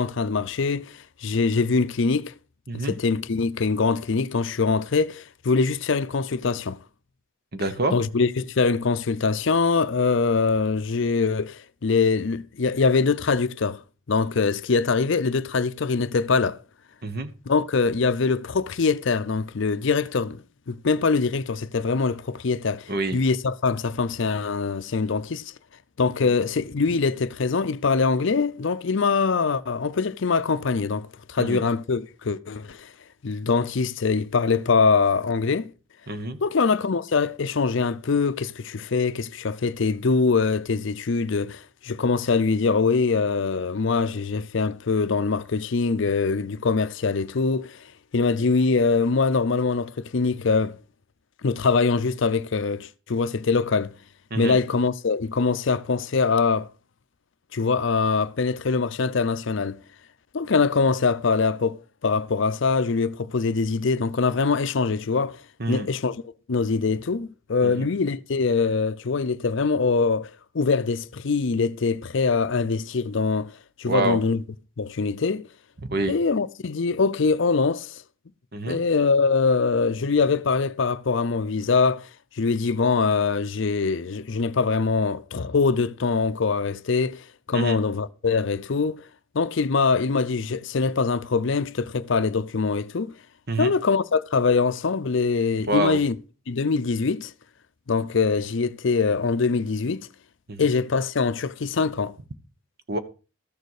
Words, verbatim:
en train de marcher, j'ai j'ai vu une clinique. Mhm. C'était une clinique, une grande clinique, donc je suis rentré. Je voulais juste faire une consultation. Donc, D'accord. je voulais juste faire une consultation. Euh, j'ai, euh, les, le- il y, a- il y avait deux traducteurs. Donc, euh, ce qui est arrivé, les deux traducteurs, ils n'étaient pas là. Mhm. Donc, euh, il y avait le propriétaire, donc le directeur, même pas le directeur, c'était vraiment le propriétaire. Oui. Lui et sa femme. Sa femme, c'est un, c'est une dentiste. Donc, euh, c'est, lui, il était présent, il parlait anglais. Donc, il m'a, on peut dire qu'il m'a accompagné. Donc, pour traduire Mhm. un peu, vu que le dentiste, il parlait pas anglais. Mhm. Donc, on a commencé à échanger un peu. Qu'est-ce que tu fais? Qu'est-ce que tu as fait? T'es d'où? euh, tes études? Je commençais à lui dire, oui, euh, moi, j'ai j'ai fait un peu dans le marketing, euh, du commercial et tout. Il m'a dit, oui, euh, moi, normalement, notre clinique, euh, nous travaillons juste avec, euh, tu, tu vois, c'était local. Mais là, il Mhm. commence, il commençait à penser à, tu vois, à pénétrer le marché international. Donc, on a commencé à parler à po- par rapport à ça. Je lui ai proposé des idées. Donc, on a vraiment échangé, tu vois, Né- Mhm. échangé nos idées et tout. Euh, Mhm. Lui, il était, euh, tu vois, il était vraiment euh, ouvert d'esprit. Il était prêt à investir dans, tu vois, dans de Waouh. nouvelles opportunités. Oui. Et on s'est dit, OK, on lance. Et Mhm. euh, je lui avais parlé par rapport à mon visa. Je lui ai dit, bon, euh, j'ai, je, je n'ai pas vraiment trop de temps encore à rester. Comment on Mhm. va faire et tout. Donc, il m'a, il m'a dit, Je- ce n'est pas un problème, je te prépare les documents et tout. Et on a Mhm. commencé à travailler ensemble. Et Waouh. imagine, en deux mille dix-huit, donc euh, j'y étais euh, en deux mille dix-huit et Mhm. j'ai passé en Turquie cinq ans. Wa-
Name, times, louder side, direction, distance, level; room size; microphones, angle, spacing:
voice 1, 0.0-2.3 2.7-6.8 7.9-13.8 14.1-16.6 17.5-20.4 20.7-25.5 26.0-32.9 33.2-35.7 36.4-47.8 48.1-50.8 51.4-53.9 54.4-56.7 57.5-59.8 60.3-61.8 62.0-65.4 65.7-66.2 66.5-70.3 70.5-73.5 73.8-74.4 74.8-75.4 76.1-78.0 78.7-82.1 82.4-89.0 89.3-93.1 93.6-96.1 96.5-97.3 97.9-100.1 100.6-102.2, left 4 dB, 60° left, 0.5 m, -23 dB
voice 2, 7.5-8.0 17.0-17.3 22.9-23.2 31.4-31.6 36.1-36.4 54.3-54.6 65.6-65.9 67.6-67.8 73.9-74.2 75.9-76.2 78.5-78.8 87.5-87.8 93.5-93.7 95.7-96.0 100.5-100.7 102.9-103.0, right 2 dB, 45° right, 1.2 m, -27 dB
13.5 x 6.8 x 4.8 m
head